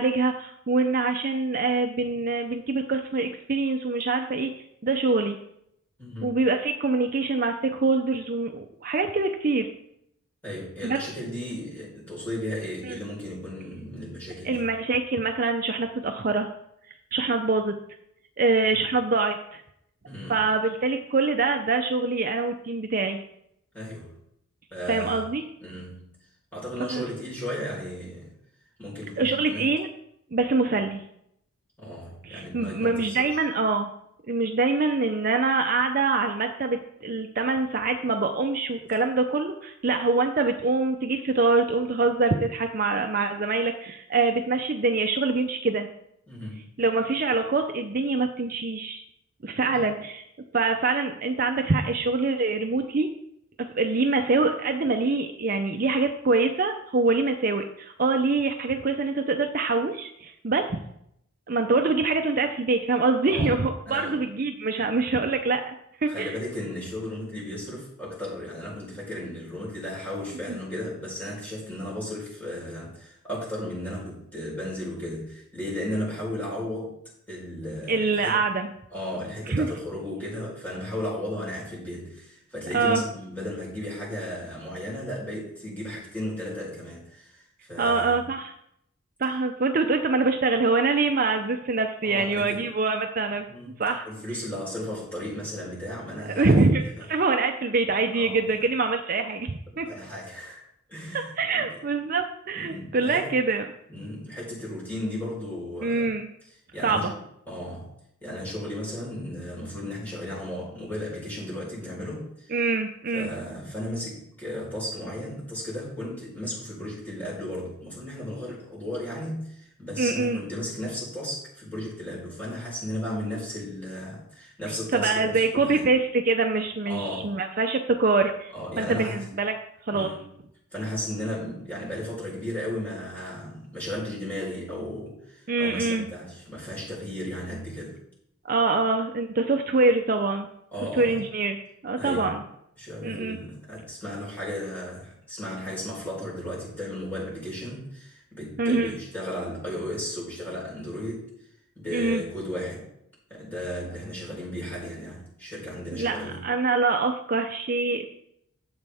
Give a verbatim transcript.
نعالجها، وان عشان آه، بن بنجيب الكاستمر اكسبيرينس ومش عارفه ايه، ده شغلي. مهم. وبيبقى فيه كوميونيكيشن مع ستيك هولدرز وحاجات كده كتير. ايوه، يعني بس المشاكل دي تقصدي بيها ايه؟ ايه اللي ممكن يكون من المشاكل دي؟ المشاكل مثلا شحنات متأخرة، شحنات باظت، آه، شحنات ضاعت. امم فبالتالي كل ده ده شغلي انا والتيم بتاعي. ايوه. ف فاهم قصدي؟ امم اعتقد ان هو شغل تقيل شويه يعني. ممكن تكون شغل من تقيل بس مسلي. اه يعني ما ما م- مش دايما تزهقش. اه مش دايما ان انا قاعده على المكتب الثمان ساعات ما بقومش والكلام ده كله. لا، هو انت بتقوم تجيب فطار، تقوم تهزر تضحك مع مع زمايلك، آه بتمشي الدنيا، الشغل بيمشي كده. امم لو ما فيش علاقات الدنيا ما بتمشيش فعلا. ايوه. ففعلا انت عندك حق، الشغل ريموتلي ليه مساوئ قد ما ليه، يعني ليه حاجات كويسه. هو ليه مساوئ، اه ليه حاجات كويسه ان انت تقدر تحوش. بس ما انت برضه بتجيب حاجات وانت قاعد في البيت، فاهم قصدي؟ اه برضه ايوه. بتجيب، مش ه- مش هقول لك لا. خلي بالك ان الشغل الريموتلي بيصرف اكتر، يعني انا كنت فاكر ان الريموتلي ده هحوش فعلا وكده، بس انا اكتشفت ان انا بصرف آه، اكتر من ان انا كنت بنزل وكده. ليه؟ لان انا بحاول اعوض ال- الحته القعده. اه الحته بتاعت الخروج وكده، فانا بحاول اعوضها وانا قاعد في البيت. فتلاقيكي اه مثلا بدل ما تجيبي حاجه معينه، لا بقيت تجيبي حاجتين وثلاثه كمان. ف اه اه صح صح. وانت بتقول طب ما انا بشتغل، هو انا ليه ما اعززش نفسي اه يعني ايوه. واجيب وامتع على نفسي؟ مم. صح. والفلوس اللي هصرفها في الطريق مثلا بتاع، ما انا هجيب. صرفها وانا قاعد في البيت عادي جدا اه كاني ما عملتش اي حاجه. ولا حاجه. بالظبط. مم. كلها هي كده. مم. حتة الروتين دي برضو آه، امم يعني انا ش... صعبه. اه يعني انا شغلي مثلا آه، المفروض ان احنا شغالين على مو- موبايل ابلكيشن دلوقتي بنعمله. امم ف... امم فانا ماسك آه، تاسك معين، التاسك ده كنت ماسكه في البروجكت اللي قبله برضه، المفروض ان احنا بنغير الادوار يعني. بس انا امم كنت ماسك نفس التاسك في البروجكت اللي قبله، فانا حاسس ان انا بعمل نفس ال... آه، نفس التاسك فبقى بنفس زي كل كوبي حاجة. بيست كده، مش مش اه ما فيهاش ابتكار. اه فانت يعني انا حاسس. بالنسبه لك خلاص. مم. فانا حاسس ان انا يعني بقالي فتره كبيره قوي ما ما شغلتش دماغي، او او ما امم استمتعتش، ما فيهاش تغيير يعني قد كده. اه اه انت سوفت وير طبعا. سوفت وير اه انجينير، اه طبعا. ايوه. امم شغال. هتسمع له حاجه، تسمع عن حاجه اسمها فلاتر دلوقتي، بتعمل موبايل ابلكيشن. بت... امم بيشتغل على الاي او اس وبيشتغل على اندرويد امم بكود واحد. ده اللي احنا شغالين بيه حاليا، يعني الشركه عندنا لا، شغاله بيه. انا لا افقه شيء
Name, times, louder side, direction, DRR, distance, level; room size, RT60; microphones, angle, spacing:
voice 1, 0.0-4.5 4.8-5.4 6.2-9.7 10.8-11.0 12.8-13.0 14.4-16.5 17.1-17.7 18.4-19.6 20.3-23.2 24.9-25.4 26.9-27.0 29.2-29.9 30.3-31.0 32.2-33.9 34.3-45.9 46.8-49.0 49.4-50.2 50.5-53.1 53.6-60.8 61.5-65.7 66.0-66.4 70.5-70.6 77.9-78.7 79.5-79.7 82.7-83.0 87.8-88.5 89.2-93.5 93.8-94.1 96.2-96.8 97.1-99.9 101.1-103.6 105.8-106.3 106.8-107.1 112.5-113.3 120.0-120.4 124.9-129.5 129.8-130.1 135.5-136.1 138.5-140.5 140.9-142.4 143.0-143.4 148.6-148.9 151.9-152.2 155.9-158.1, right 3 dB, 40° right, 6 dB, 0.5 m, -24 dB
voice 2, 6.0-6.3 10.4-14.7 18.8-18.9 20.0-20.4 23.7-24.1 24.7-25.3 25.6-26.1 26.5-28.3 28.8-29.7 30.7-30.8 31.8-33.2 46.3-46.7 49.7-49.8 63.2-63.5 63.9-64.2 64.8-64.9 66.1-76.9 77.3-78.4 78.9-87.4 87.7-88.1 92.0-92.6 93.5-96.6 97.0-97.1 98.2-98.5 99.9-100.6 100.9-101.7 102.6-103.3 103.9-106.1 106.7-107.1 107.5-107.9 108.2-112.5 113.1-125.8 126.9-127.4 128.5-129.2 129.9-130.2 130.7-138.0 140.7-141.2 142.0-142.4 142.8-151.3 151.8-152.9 153.3-156.4, left 1 dB, 10° left, -5 dB, 4.3 m, -35 dB
12.0 x 8.0 x 3.5 m, 0.75 s
head